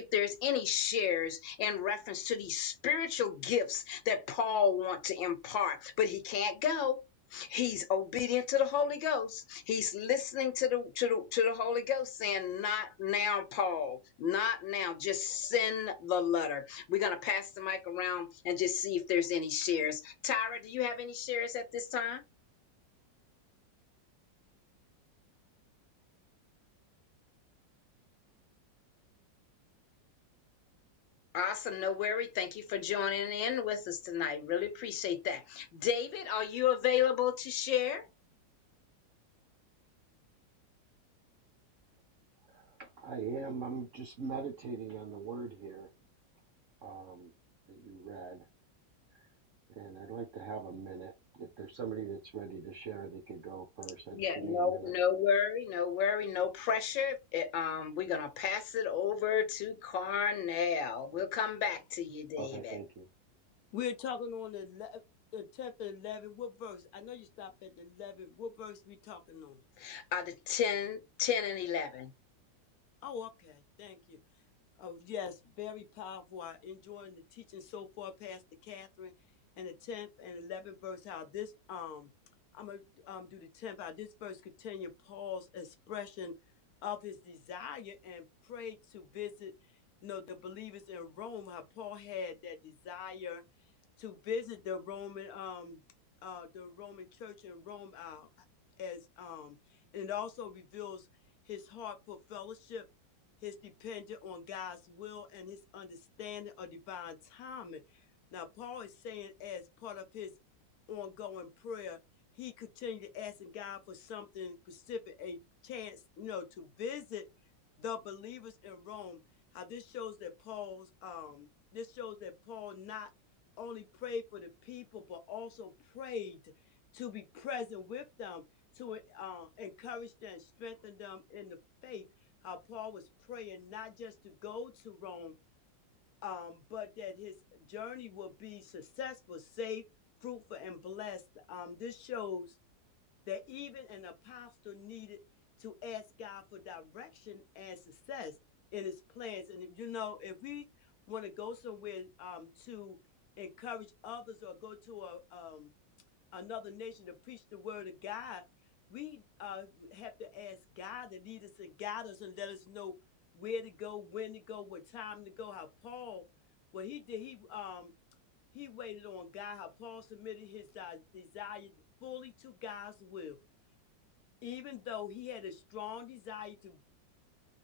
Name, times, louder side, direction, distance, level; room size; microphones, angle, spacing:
voice 1, 0.0-7.0 7.3-22.2 31.3-38.1 54.1-62.8 69.8-72.1, left 8 dB, 80° left, 1.4 m, -32 dB
voice 2, 42.5-45.9 46.8-47.3 47.7-48.5 49.1-49.3 49.7-54.9 61.1-61.2 62.4-63.1, right 5 dB, 65° right, 0.7 m, -42 dB
voice 3, 63.7-65.0 65.3-69.6 73.0-74.2 74.8-79.1 79.6-82.1 82.5-86.3 86.8-89.5 90.0-93.4 94.0-95.8 96.2-98.3 98.8-99.6 99.9-101.1 101.5-102.9 103.4-107.8 108.3-110.3 110.9-112.0 112.4-117.3 117.8-119.2 119.5-123.1 123.6-126.4 126.9-128.4 128.8-132.1 132.4-135.3 136.2-139.8 140.2-141.2 141.5-142.6 143.3-145.2 145.6-148.3 148.7-153.0 153.4-155.7 156.3-158.4 158.9-162.9 163.3-166.2 166.7-167.9 168.5-171.7 172.0-173.4 174.4-176.8, left 7 dB, 65° left, 1.1 m, -43 dB
3.0 x 2.8 x 3.0 m
omnidirectional pair, 2.0 m